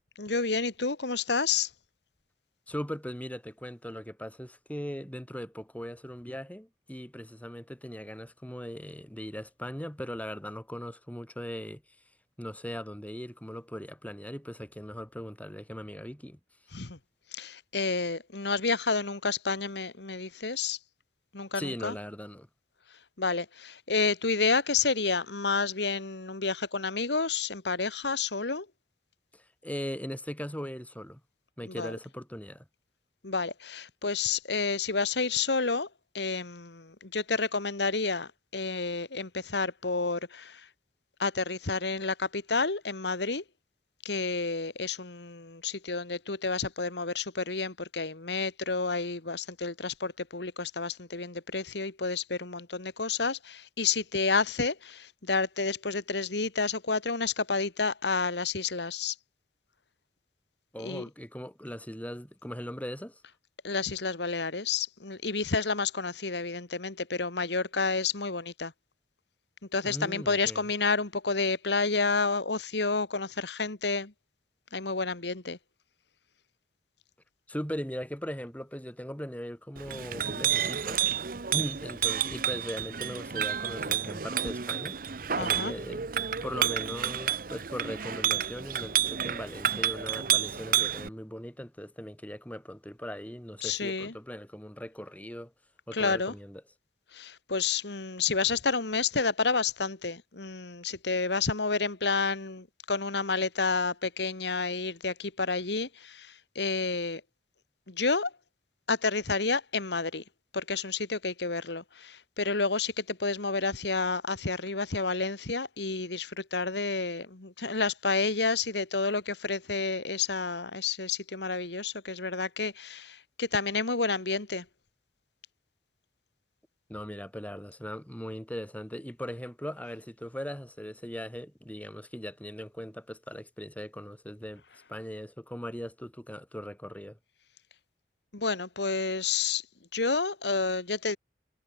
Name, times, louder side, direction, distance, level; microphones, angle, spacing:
voice 1, 0.2-1.7 16.7-17.0 17.3-20.8 21.3-21.9 23.2-28.7 31.7-31.9 33.2-35.9 36.1-40.6 41.2-43.4 44.1-59.2 60.8-61.0 63.6-68.7 69.7-74.1 74.7-75.6 85.4-85.7 93.6-94.1 95.9-96.3 97.1-107.2 107.9-108.3 108.9-110.2 110.5-124.7 138.3-139.6 139.9-141.2, left 4 dB, 75° left, 1.7 m, -30 dB
voice 2, 2.7-11.8 12.4-16.4 21.5-22.5 29.3-31.2 31.6-32.7 60.7-63.2 69.8-70.6 77.5-81.0 81.5-85.0 85.4-86.0 86.4-95.5 95.9-96.6 126.9-134.6 134.9-137.2, equal, 10° left, 6.0 m, -39 dB
Chink clink, 79.8-91.1, right 9 dB, 50° right, 0.9 m, -30 dB
head